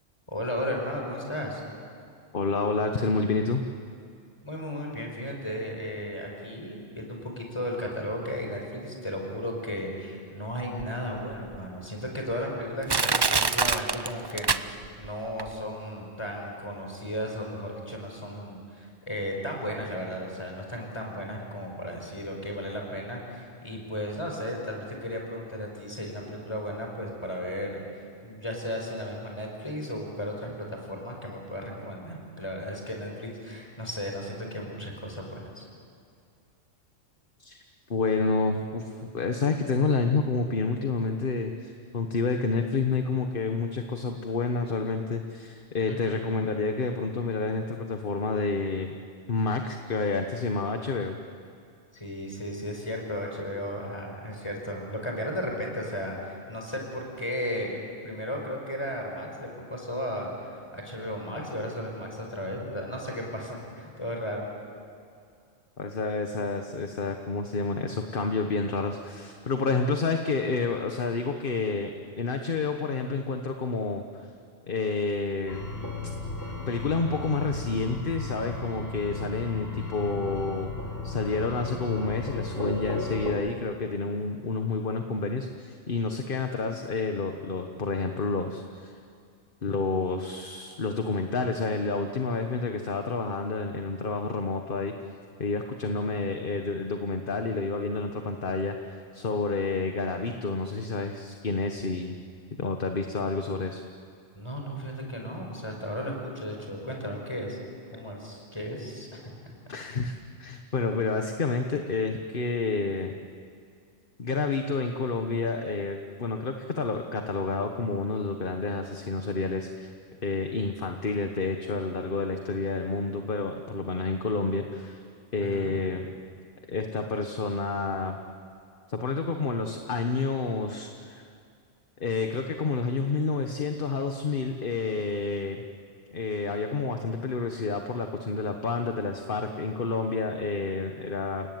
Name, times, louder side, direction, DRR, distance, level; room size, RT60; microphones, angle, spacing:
voice 1, 0.3-1.6 4.4-27.8 28.2-35.7 45.9-46.3 51.9-64.5 95.8-96.1 104.3-107.6 107.9-109.2 125.4-125.7, equal, 20° left, 0 dB, 5.3 m, -35 dB
voice 2, 2.3-3.6 37.4-37.6 37.9-49.0 49.3-51.2 65.8-74.3 74.7-75.6 76.0-76.1 76.7-80.7 81.0-89.0 89.6-94.9 95.4-102.2 102.6-103.8 109.7-113.1 114.2-119.9 120.2-125.0 125.3-126.0 126.7-128.2 128.9-131.3 132.0-135.6 136.1-141.5, left 4 dB, 45° left, 5 dB, 1.4 m, -29 dB
Crushing, 10.8-10.9 11.5-11.6 12.3-12.4 12.9-15.1 15.4-15.5, right 4 dB, 30° right, 0.5 m, -25 dB
sound 1, 75.5-83.3, left 2 dB, 80° left, 3.8 m, -35 dB
29.5 x 18.5 x 9.3 m, 2.3 s
omnidirectional pair, 1.3 m